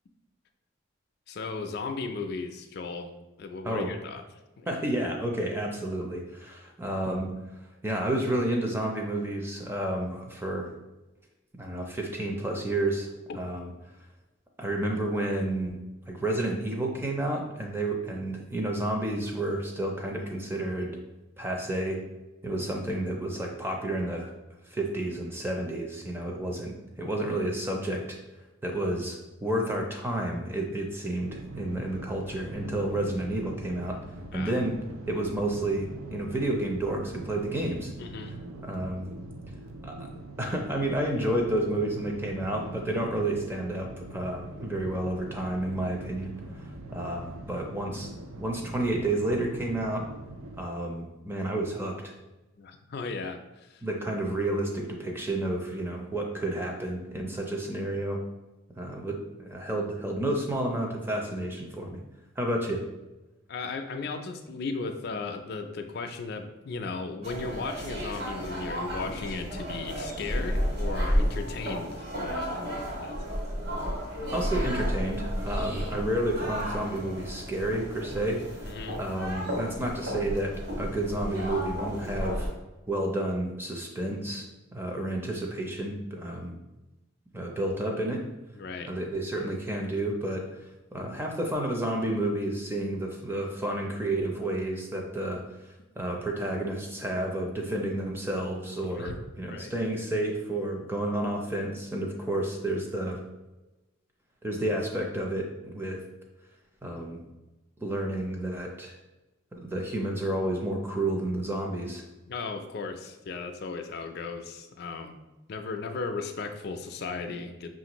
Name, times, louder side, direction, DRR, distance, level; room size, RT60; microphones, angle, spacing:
voice 1, 1.3-4.2 4.6-4.7 34.3-34.5 38.0-38.3 52.6-53.4 53.7-53.8 63.5-73.1 78.7-79.0 88.5-88.9 98.9-99.2 99.5-99.7 112.3-115.2 115.5-117.7, left 4 dB, 50° left, 5 dB, 0.4 m, -36 dB
voice 2, 4.7-7.3 7.8-10.7 11.6-13.1 13.3-13.7 14.6-15.8 16.1-21.0 21.4-22.0 22.4-24.3 24.7-28.2 28.6-34.0 34.3-34.8 35.1-37.9 38.6-39.2 39.8-40.1 40.4-46.3 46.9-48.1 48.4-50.1 50.6-52.1 53.8-58.2 58.8-62.0 62.4-62.8 74.3-78.4 79.0-82.5 82.9-86.6 87.3-88.2 88.9-90.5 90.9-95.4 96.0-103.2 104.4-106.0 106.8-107.2 107.8-109.0 109.5-112.0, right 1 dB, 10° right, 1 dB, 0.5 m, -30 dB
sound 1, 31.2-50.6, right 2 dB, 80° right, 0.6 m, -43 dB
sound 2, 67.2-82.5, equal, 50° right, 1.4 m, -32 dB
5.9 x 2.5 x 2.9 m, 1.0 s
head